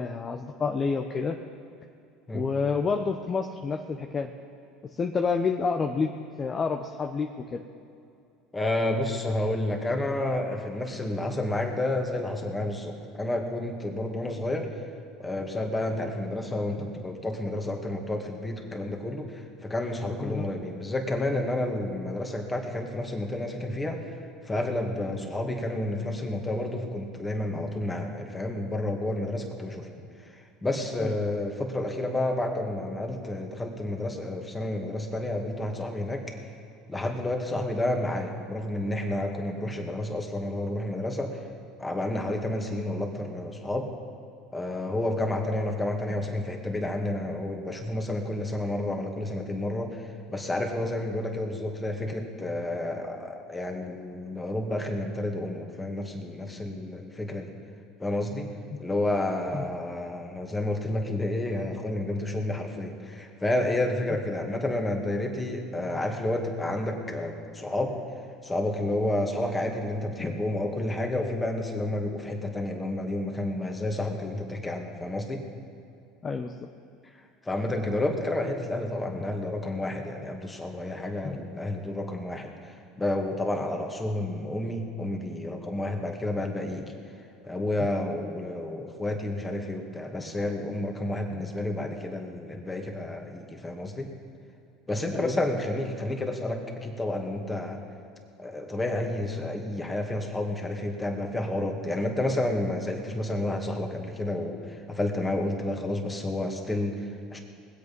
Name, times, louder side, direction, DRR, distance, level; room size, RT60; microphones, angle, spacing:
voice 1, 0.0-1.4 2.3-4.3 4.9-6.1 6.4-7.6 20.2-20.4 31.0-31.1 59.5-59.6 76.2-76.5 81.2-81.4 95.1-95.4, left 5 dB, 30° left, 4 dB, 0.8 m, -29 dB
voice 2, 8.5-14.7 15.2-24.1 24.4-29.9 30.2-36.4 36.9-41.4 41.8-43.9 44.5-57.5 58.0-58.5 58.8-68.0 68.4-75.4 77.4-86.9 87.4-94.1 94.9-97.8 98.4-107.4, left 1 dB, 15° left, 2 dB, 2.1 m, -30 dB
20.5 x 8.1 x 5.4 m, 2.5 s
hypercardioid pair, 90°, 0 cm